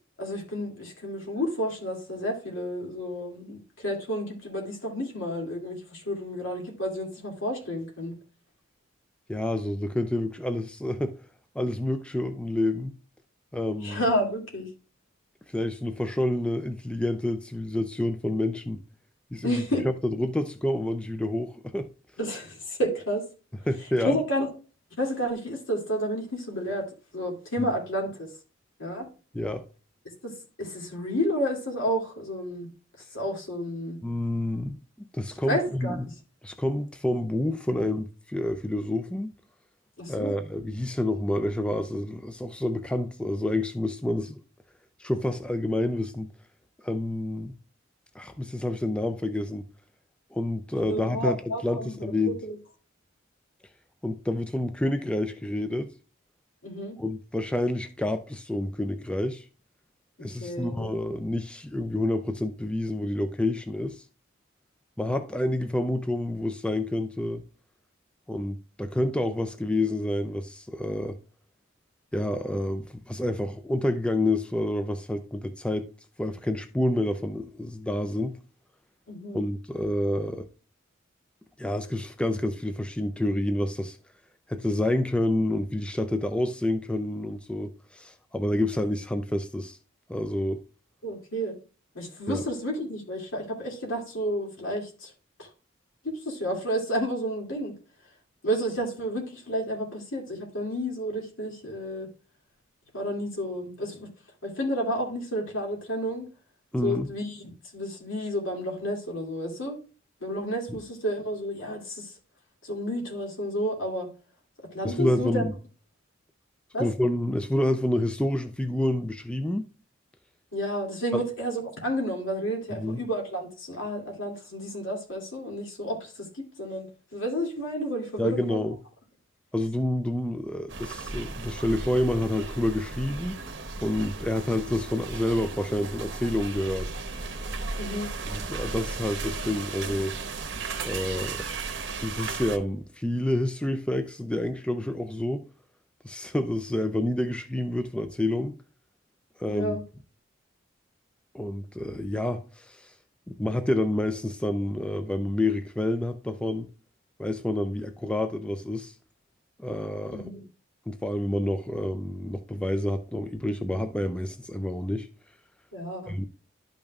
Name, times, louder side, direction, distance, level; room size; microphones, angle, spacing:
voice 1, 0.2-8.2 13.8-14.7 19.4-19.8 22.2-23.2 24.0-24.5 25.0-28.3 28.8-29.1 30.2-30.3 30.6-32.7 32.9-34.0 35.5-36.0 40.0-40.3 50.9-52.6 56.6-57.0 60.2-60.9 79.1-79.4 91.0-91.5 91.9-95.1 95.4-95.5 96.0-97.7 98.4-102.1 102.9-104.1 104.4-106.3 106.8-109.8 110.2-112.1 112.6-114.1 114.6-115.5 116.7-116.9 120.5-128.6 137.8-138.1 149.5-149.8 160.1-160.4 165.7-166.1, equal, 85° left, 2.6 m, -31 dB
voice 2, 9.3-11.2 11.6-12.9 13.5-14.0 15.5-18.8 19.3-19.6 20.2-21.9 23.7-24.1 27.6-27.7 29.3-29.6 34.0-36.0 36.4-39.3 40.1-44.4 45.0-46.3 46.8-47.6 48.2-49.7 50.3-51.3 51.6-52.4 54.0-55.9 57.0-59.5 60.2-64.0 65.0-67.4 68.3-71.2 72.1-75.9 76.2-78.4 79.3-80.5 81.6-84.0 84.5-89.8 90.1-90.6 92.3-92.4 106.7-107.1 110.7-110.8 114.8-115.5 116.8-119.7 121.1-121.2 122.8-123.0 128.2-128.8 129.5-133.4 133.8-136.9 138.3-140.2 140.8-141.5 142.0-145.4 146.0-148.6 149.4-149.8 151.3-152.9 153.3-156.7 157.2-158.9 159.6-160.3 160.9-165.1 166.1-166.3, left 1 dB, 5° left, 0.4 m, -28 dB
sound 1, 130.7-142.6, right 3 dB, 65° right, 0.9 m, -35 dB
11.5 x 5.3 x 2.4 m
head